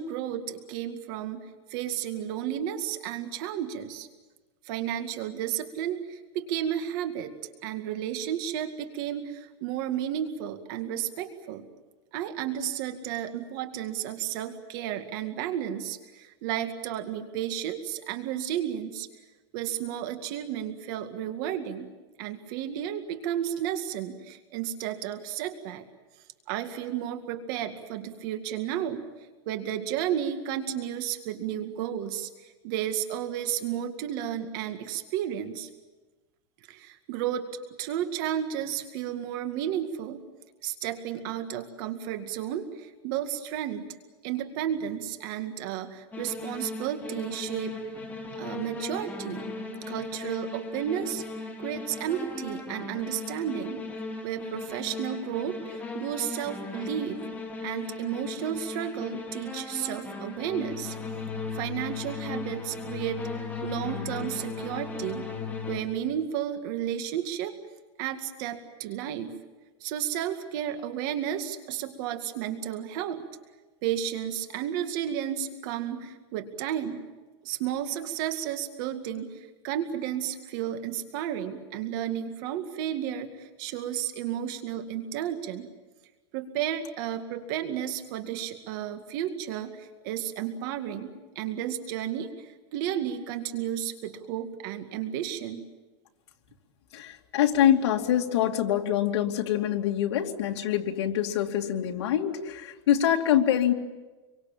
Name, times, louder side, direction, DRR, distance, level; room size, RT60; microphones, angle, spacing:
voice 1, 0.0-1.4 1.7-4.1 4.6-7.3 7.6-11.7 12.1-19.1 19.5-21.9 22.2-25.8 26.5-29.0 29.5-35.7 36.7-37.5 37.8-40.2 40.6-43.9 44.2-49.5 49.9-51.2 51.6-53.8 54.2-57.2 57.6-61.0 61.5-65.3 65.7-67.6 68.0-69.3 69.8-73.3 73.8-77.0 77.4-85.7 86.3-95.6, right 10 dB, 50° right, 7 dB, 2.1 m, -32 dB
sound 1, 46.1-65.8, left 4 dB, 10° left, 3.0 m, -37 dB
voice 2, 96.9-103.7, left 10 dB, 75° left, 2 dB, 2.7 m, -25 dB
27.5 x 23.5 x 7.5 m, 1.2 s
supercardioid pair, 160°, 14 cm